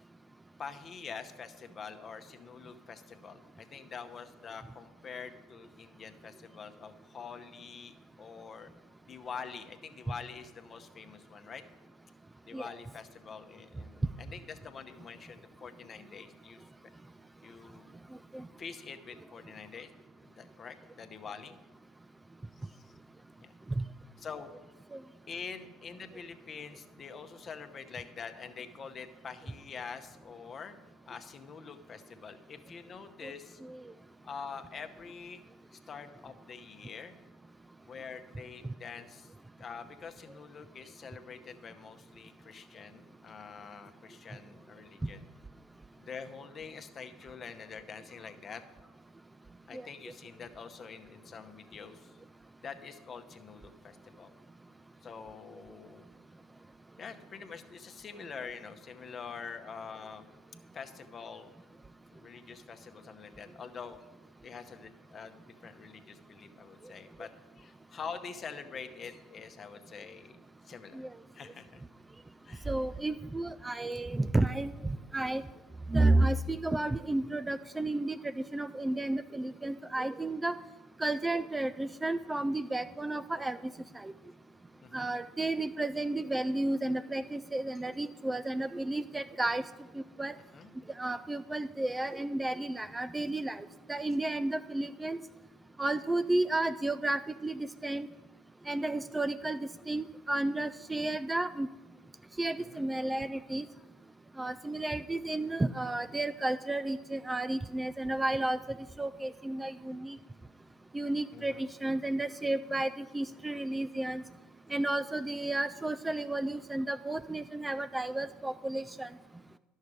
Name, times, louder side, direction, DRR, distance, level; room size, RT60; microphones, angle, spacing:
voice 1, 0.6-8.7 9.1-11.7 12.4-16.6 17.4-17.9 18.6-19.9 20.2-21.6 22.6-22.9 23.4-23.5 24.2-24.5 25.3-30.8 31.1-33.6 34.2-35.4 35.7-37.1 37.9-45.2 46.0-48.6 49.7-52.2 52.6-54.3 55.0-56.0 57.0-60.3 60.7-61.5 62.1-64.0 64.4-67.3 67.6-70.4 70.6-71.1 71.3-71.8 72.4-72.7 84.8-85.1 90.5-90.7 102.6-102.9 111.3-111.6, left 6 dB, 35° left, 8 dB, 0.8 m, -46 dB
voice 2, 72.7-75.4 75.9-78.2 78.5-80.6 81.0-83.6 84.0-84.1 84.9-89.6 89.9-90.3 91.0-95.2 95.8-98.1 98.7-99.6 99.9-101.7 102.4-103.6 104.4-108.6 109.0-110.2 110.9-114.2 114.7-119.1, right 2 dB, 15° right, 12 dB, 0.3 m, -32 dB
12.0 x 6.5 x 4.9 m, 1.2 s
hypercardioid pair, 60°, 0 cm